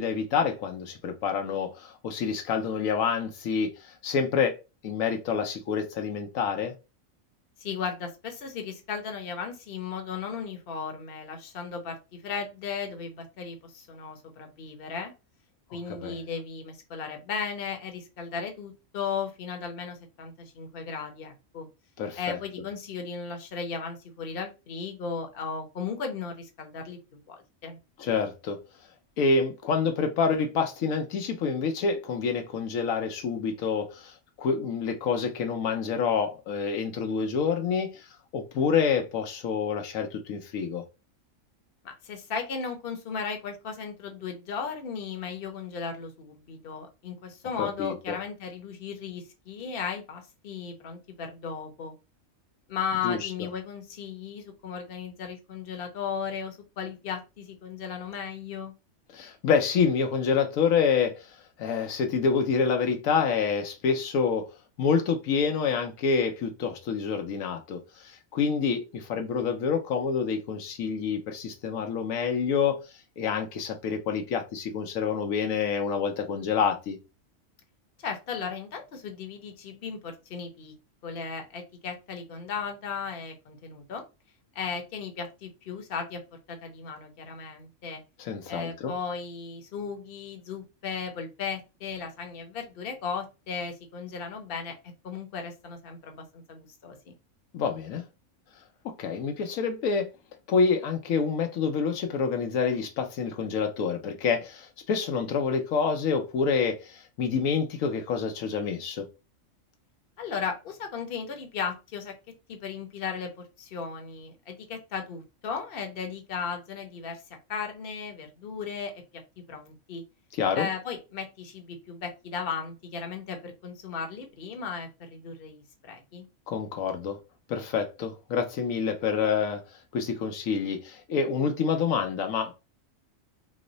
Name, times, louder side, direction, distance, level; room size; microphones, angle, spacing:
voice 1, 0.0-4.6 4.8-6.7 15.9-16.2 22.0-22.4 28.0-28.6 29.2-38.1 38.3-40.8 47.6-48.2 53.0-53.3 59.1-64.5 64.8-72.8 73.2-77.0 88.2-88.9 97.5-98.0 98.8-100.1 100.5-109.1 120.4-120.7 126.5-127.2 127.5-132.6, left 5 dB, 80° left, 1.0 m, -27 dB
voice 2, 7.6-15.1 15.7-21.7 22.2-27.8 41.8-51.9 52.7-58.7 78.0-80.7 81.0-84.0 84.5-86.2 86.5-88.0 88.5-94.7 95.0-97.1 110.2-112.1 112.5-117.2 117.5-118.9 119.5-120.0 120.6-126.3, left 6 dB, 50° left, 0.9 m, -36 dB
3.0 x 2.1 x 3.8 m
omnidirectional pair, 1.4 m